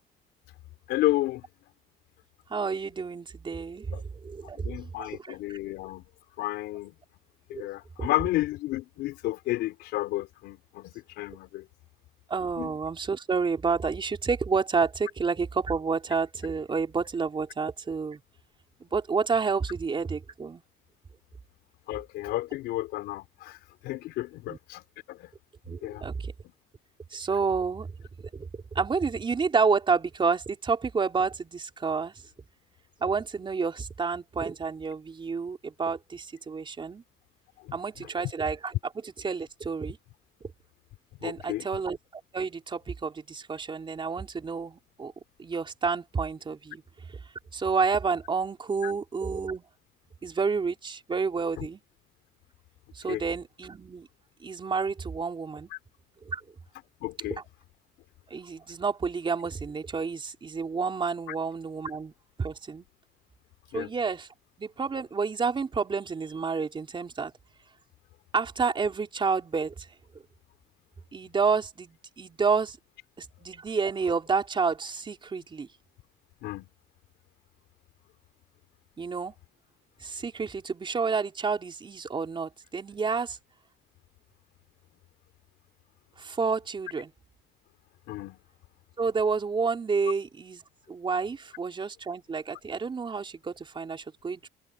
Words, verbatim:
Hello, How are you doing today? doing fine today. I'm fine here. I'm having a little bit little of headache, sha, but I'm, I'm still trying my best. Oh, I'm so sorry about that. You should take water, take like a cup of water to or a bottle of water to but water helps with the headache too. Okay, I'll take the water now. Thank you very much. Yeah. Okay. So I'm going to you need that water because the topic we're about to discuss, I want to know your standpoint and your view about this situation. I'm going to try to like I'm going to tell a story. Then I Okay. tell us I tell you the topic of the discussion. Then I want to know oh, your standpoint of view. So I have an uncle who is very rich, very wealthy. So Okay. then he is married to one woman. Okay. He is not polygamous in nature. He's he's a one man, one woman person. So Yes. yes, the problem well, he's having problems in his marriage in terms that after every childbirth, he does the he does the D N A of that child secretly, Hmm. you know, secretly to be sure whether the child is his or not. Then he has four children. Hmm. So there was one day his wife was just trying to like I think I don't know how she got to find out she was going through.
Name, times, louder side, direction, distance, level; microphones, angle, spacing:
voice 1, 0.9-1.5 3.9-4.0 4.5-6.0 6.4-6.9 7.5-11.7 12.6-12.7 21.9-25.3 25.8-26.0 38.0-38.1 41.2-41.7 48.8-48.9 51.6-51.7 53.1-53.2 55.7-55.8 57.0-57.4 61.3-61.4 63.7-63.9 76.4-76.7 88.1-88.4, left 17 dB, 85° left, 4.8 m, -32 dB
voice 2, 2.5-4.6 5.0-5.6 7.5-7.7 8.0-8.1 12.3-18.2 18.8-20.6 24.5-24.6 25.7-26.3 27.1-27.9 28.3-32.1 33.0-37.0 37.7-40.0 41.2-42.0 42.3-45.1 45.4-46.8 47.5-49.6 50.2-51.8 52.9-54.1 54.4-55.7 56.2-56.4 58.3-62.1 62.4-62.9 63.7-64.3 64.6-67.3 68.3-69.7 71.1-72.8 73.2-75.7 79.0-79.3 80.0-83.4 86.2-87.1 89.0-90.6 90.9-94.5, right 5 dB, 30° right, 4.0 m, -29 dB
cardioid pair, 110°, 17 cm